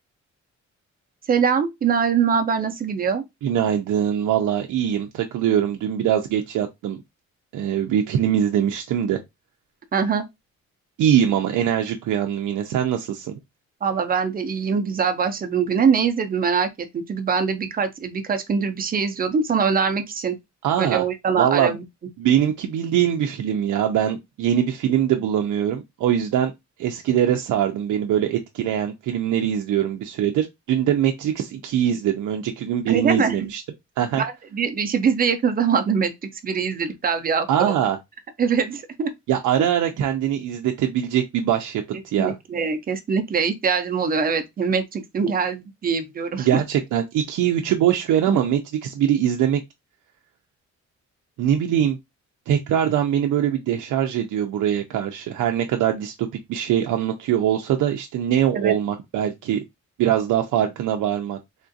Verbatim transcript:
Selam, günaydın, ne haber, nasıl gidiyor? Günaydın. Valla iyiyim. Takılıyorum. Dün biraz geç yattım. Ee, bir film izlemiştim de. Aha. İyiyim ama enerjik uyandım yine. Sen nasılsın? Valla ben de iyiyim, güzel başladım güne. Ne izledin merak ettim. Çünkü ben de birkaç birkaç gündür bir şey izliyordum. Sana önermek için böyle Aa, o yüzden valla aramıştım. benimki bildiğin bir film ya. Ben yeni bir film de bulamıyorum. O yüzden eskilere sardım. Beni böyle etkileyen filmleri izliyorum bir süredir. Dün de Matrix ikiyi izledim. Önceki gün birini Öyle mi? izlemiştim. Aha. Ben bir, bir şey biz de yakın zamanda Matrix biri izledik daha bir hafta oldu. Aa, Evet. ya ara ara kendini izletebilecek bir başyapıt ya. Kesinlikle, kesinlikle ihtiyacım oluyor. Evet, Matrix'im geldi diyebiliyorum. Gerçekten ikiyi üçü boş ver ama Matrix biri izlemek, ne bileyim, tekrardan beni böyle bir deşarj ediyor buraya karşı. Her ne kadar distopik bir şey anlatıyor olsa da işte Neo Evet. olmak, belki biraz daha farkına varmak.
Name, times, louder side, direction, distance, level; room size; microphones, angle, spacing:
voice 1, 1.3-3.2 9.9-10.3 13.8-20.3 20.8-21.8 32.9-33.5 34.2-36.1 36.4-37.7 38.4-39.1 42.2-46.6 48.3-48.4 58.5-58.7, right 6 dB, 30° right, 0.5 m, -23 dB
voice 2, 3.4-7.0 7.5-9.2 11.0-13.3 20.6-21.0 21.4-21.8 22.2-26.5 26.8-33.6 34.0-34.2 37.5-38.0 39.3-42.3 46.4-49.6 51.4-52.0 52.5-59.6 60.0-61.4, right 10 dB, 80° right, 0.5 m, -22 dB
3.6 x 2.4 x 2.6 m
wide cardioid pair, 170°, 30 cm